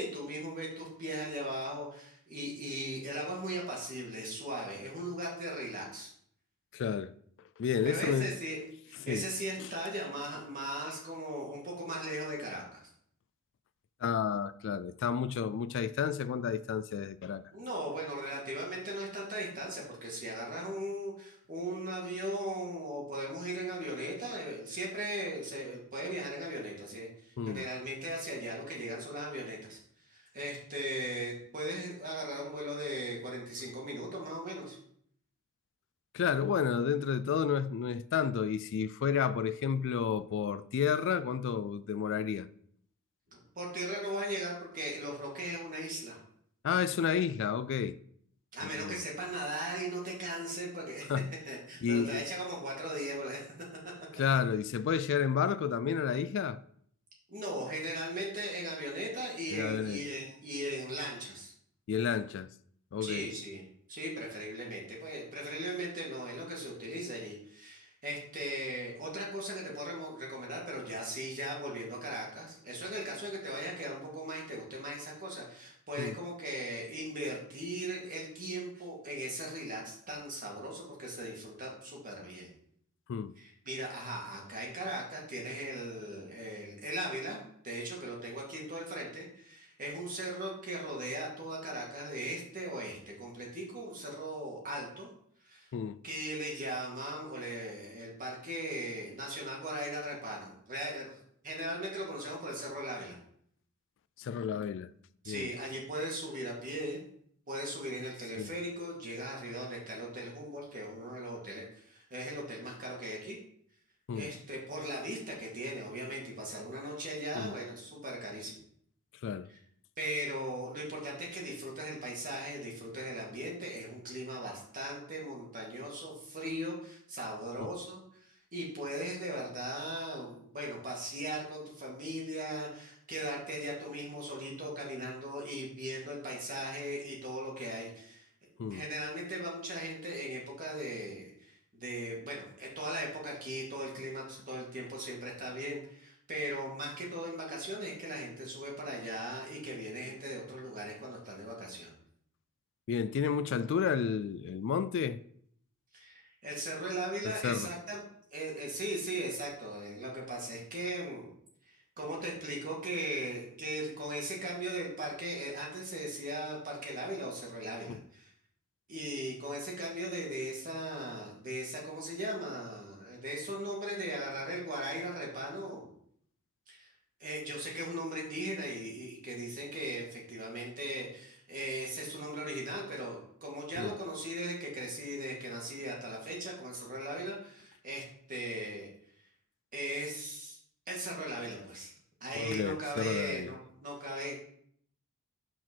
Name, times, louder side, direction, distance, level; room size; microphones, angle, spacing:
voice 1, 0.0-6.1 7.8-8.6 8.9-12.9 17.5-29.8 30.1-34.8 43.3-46.2 48.5-51.1 51.5-53.5 54.0-54.1 57.3-61.5 63.0-63.6 63.9-82.5 83.4-95.1 95.4-95.7 96.0-101.2 101.4-103.2 105.2-107.0 107.5-113.4 114.1-118.6 120.0-138.3 138.7-151.9 155.9-158.0 158.3-161.3 161.7-168.3 168.9-175.9 176.7-176.9 177.2-188.9 189.7-190.6 190.9-191.9 192.2-194.4, right 1 dB, 40° right, 2.2 m, -38 dB
voice 2, 6.7-7.1 7.6-8.3 9.0-9.3 9.6-9.7 14.0-17.4 27.4-27.6 36.1-42.5 46.6-48.0 48.6-49.0 51.1-51.3 51.8-52.3 54.1-56.6 59.5-60.0 61.9-62.5 62.9-63.3 76.0-76.2 83.1-83.3 95.7-96.0 104.2-104.9 105.3-105.5 108.4-108.5 114.1-114.3 117.3-117.6 119.2-119.5 127.6-127.7 138.6-138.8 152.9-155.2 157.2-157.7 167.9-168.0 183.8-183.9 192.3-193.6, left 7 dB, 60° left, 0.3 m, -31 dB
6.2 x 4.5 x 6.2 m
head